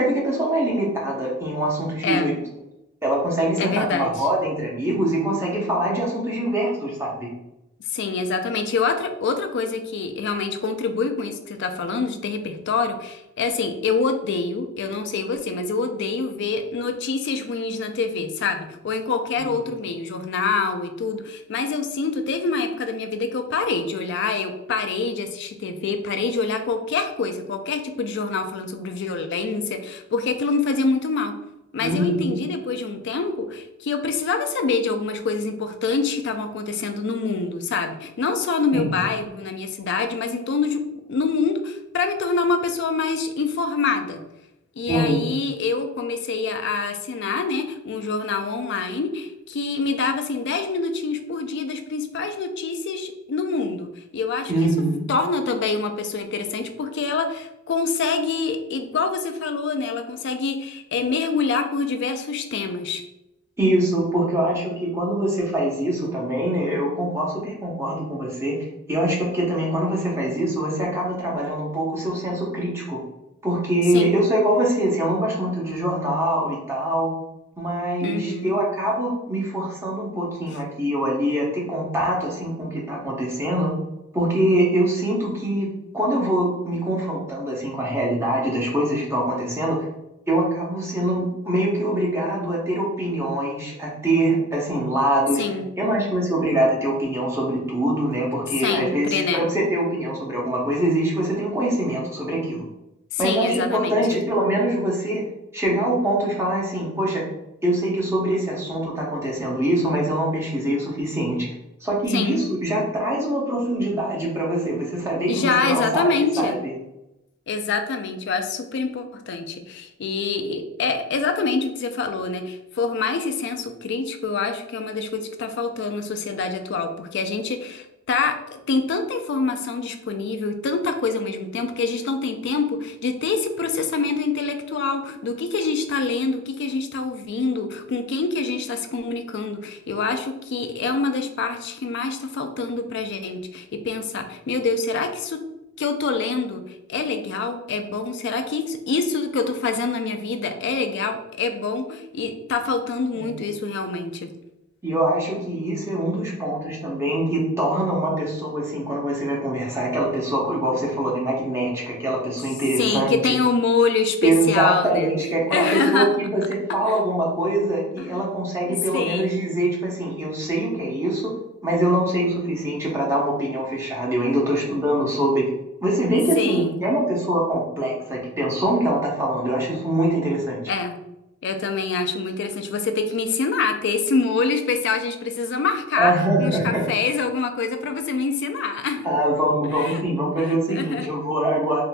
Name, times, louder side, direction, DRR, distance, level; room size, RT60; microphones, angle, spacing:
voice 1, 0.0-2.3 3.0-7.3 19.4-19.5 31.8-32.3 38.7-38.9 44.9-45.3 54.5-55.1 63.6-68.6 68.9-73.0 73.4-77.1 77.6-83.7 84.1-85.7 85.9-89.8 90.3-95.4 95.8-102.6 103.2-105.2 105.5-107.2 107.6-111.5 111.8-116.7 153.1-153.3 154.8-163.4 164.2-171.3 171.6-175.5 175.8-180.6 186.0-186.8 189.0-191.8, right 1 dB, 15° right, -3 dB, 0.8 m, -23 dB
voice 2, 3.6-4.1 7.9-31.4 31.7-40.8 41.1-44.2 44.8-53.9 54.1-54.5 55.1-63.0 73.9-74.1 78.0-78.6 95.4-95.7 98.6-99.5 103.1-104.2 112.1-112.4 115.3-116.6 117.5-145.4 145.8-154.3 162.8-165.1 165.5-166.2 168.0-168.2 168.7-169.4 176.1-176.8 180.7-181.0 181.4-186.1 186.4-189.1 189.7-190.0 190.4-191.1, left 4 dB, 60° left, 7 dB, 0.4 m, -25 dB
3.7 x 2.5 x 2.3 m, 0.90 s
head